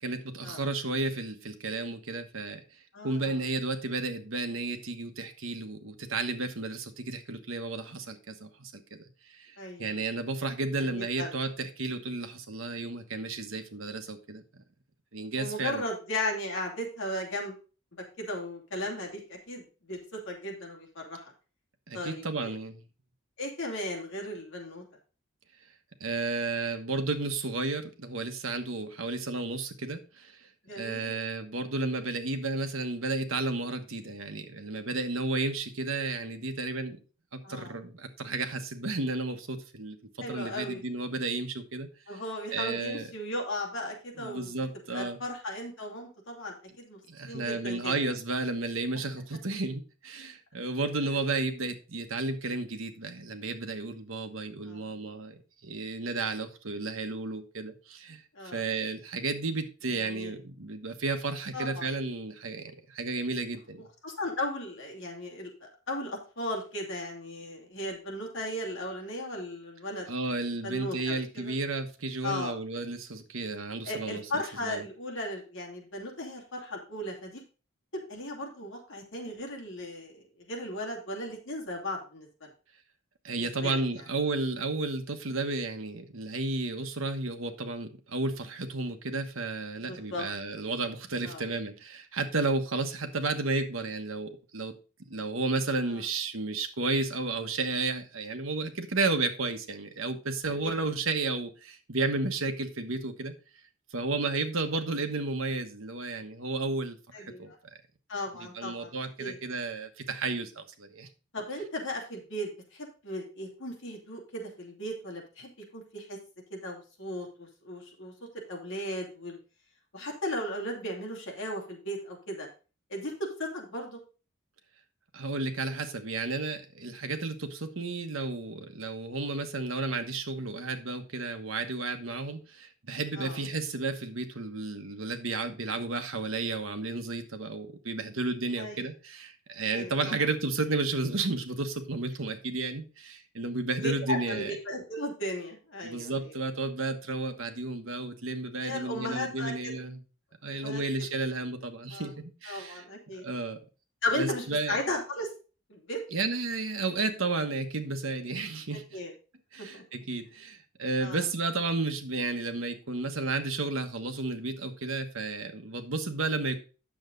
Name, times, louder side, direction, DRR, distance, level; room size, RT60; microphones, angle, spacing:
voice 1, 0.0-2.6 3.0-9.0 9.3-9.5 9.8-14.4 15.1-15.8 21.9-22.8 26.0-30.5 30.7-37.0 37.3-40.0 40.3-42.2 42.5-43.1 44.2-45.2 47.1-58.2 58.5-63.9 70.1-74.9 83.2-94.7 95.0-103.3 103.9-107.5 108.4-111.1 125.1-144.5 145.8-150.0 150.4-152.8 153.1-153.6 154.1-154.8 156.1-159.0 159.5-166.6, right 3 dB, 70° right, 6 dB, 1.3 m, -32 dB
voice 2, 2.9-3.4 9.6-10.0 10.8-11.3 15.4-17.6 18.2-21.2 21.9-22.5 23.4-24.8 30.6-31.2 37.4-37.7 40.2-40.8 42.1-44.5 44.9-47.0 47.3-48.0 54.7-54.9 58.3-58.6 59.9-60.3 61.5-61.9 64.0-70.1 70.6-71.5 72.2-72.6 73.8-77.4 77.9-82.5 83.3-83.8 89.9-90.3 91.2-91.4 95.9-96.0 107.1-107.6 108.1-108.9 109.2-109.4 111.3-116.2 116.5-118.1 118.5-119.4 119.9-122.5 122.9-124.0 133.2-133.4 138.6-138.9 139.7-140.1 143.8-146.3 148.6-149.7 150.5-150.8 151.9-152.1 152.5-153.2 154.0-155.3 155.7-156.0 158.9-159.1 159.6-159.8 161.0-161.2, left 1 dB, 65° left, 0 dB, 2.8 m, -36 dB
9.0 x 7.1 x 3.9 m, 0.34 s
head